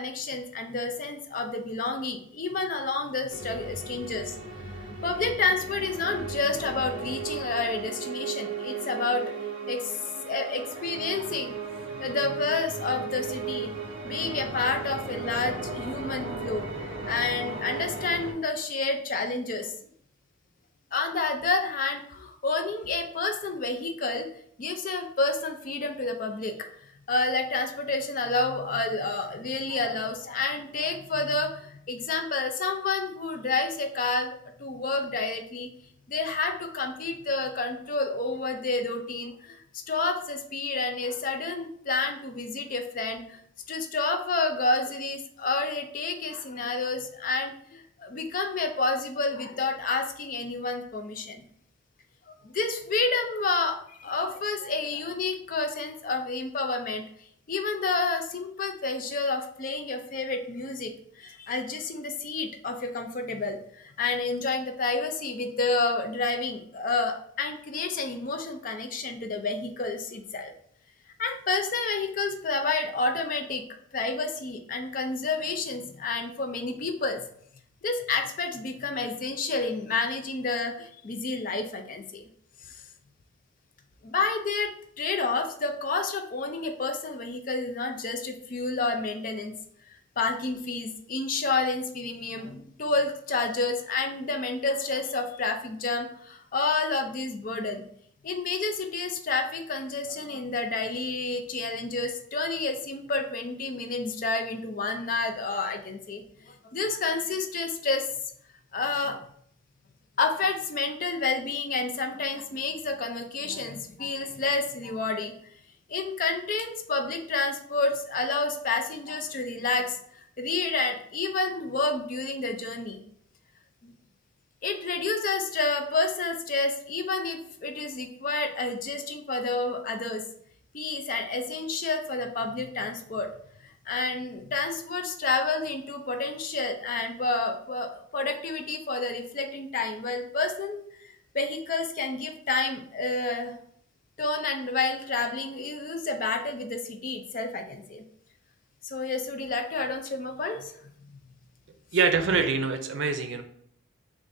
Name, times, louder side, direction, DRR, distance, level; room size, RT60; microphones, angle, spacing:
voice 1, 0.0-4.4 5.0-9.3 9.7-11.5 11.9-13.7 14.0-16.7 17.1-19.7 20.9-24.3 24.6-26.7 27.1-35.7 36.1-43.4 43.7-51.4 52.3-57.0 57.5-70.5 71.2-73.6 73.9-77.2 77.8-82.2 82.6-82.8 84.0-84.7 85.0-89.5 90.2-97.8 98.2-108.1 108.7-109.2 110.2-115.3 115.9-120.0 120.4-123.0 124.6-130.2 130.7-133.3 133.6-141.1 141.3-143.6 144.2-148.0 148.8-150.7 151.9-152.0, left 3 dB, 40° left, 5 dB, 0.5 m, -29 dB
sound 1, 3.3-18.3, right 4 dB, 25° right, 0.8 m, -36 dB
voice 2, 151.9-153.4, right 4 dB, 65° right, 7 dB, 0.5 m, -24 dB
6.4 x 2.6 x 2.6 m, 0.65 s
head